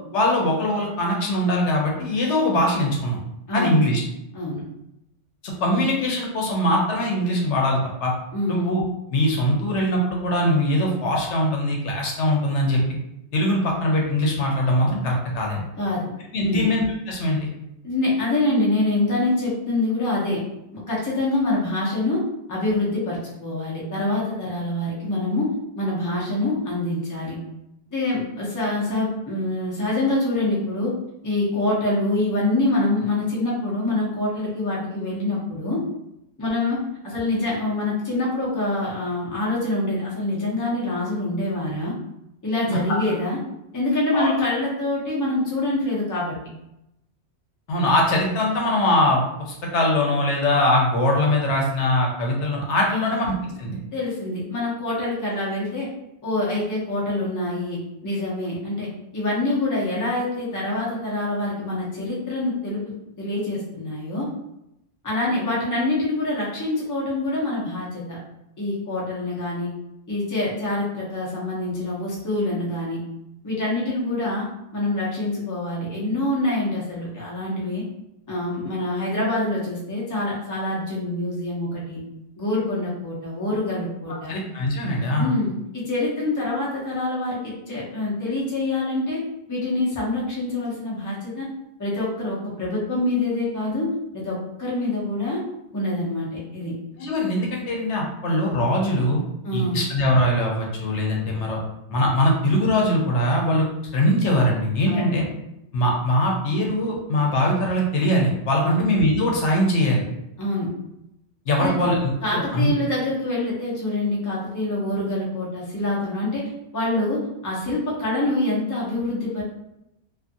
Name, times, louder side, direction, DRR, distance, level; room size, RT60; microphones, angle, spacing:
voice 1, 0.1-3.2 3.5-4.0 5.4-8.1 8.5-8.8 9.1-12.8 13.3-15.6 16.3-17.5 44.1-44.3 47.7-49.2 49.5-53.8 84.3-85.3 97.0-99.2 99.5-101.6 101.9-103.7 103.9-105.3 105.7-110.0 111.5-112.7, left 1 dB, 80° left, -1 dB, 1.0 m, -22 dB
voice 2, 4.3-4.6 5.7-5.8 8.3-8.7 15.8-16.0 16.4-16.7 17.8-20.4 20.7-22.2 22.5-25.5 25.7-27.4 27.9-30.9 31.2-35.8 36.4-36.8 37.0-41.9 42.4-43.4 43.7-46.4 52.9-53.1 53.9-55.9 56.2-62.8 63.2-64.3 65.0-68.2 68.6-69.7 70.1-73.0 73.4-74.5 74.7-77.8 78.3-82.0 82.4-84.4 85.2-89.2 89.5-91.5 91.8-95.4 95.7-96.7 99.4-99.8 104.9-105.2 108.6-108.8 110.4-110.7 111.6-111.7 112.2-119.4, left 2 dB, 20° left, -6 dB, 0.6 m, -25 dB
2.5 x 2.5 x 2.6 m, 0.85 s
omnidirectional pair, 1.2 m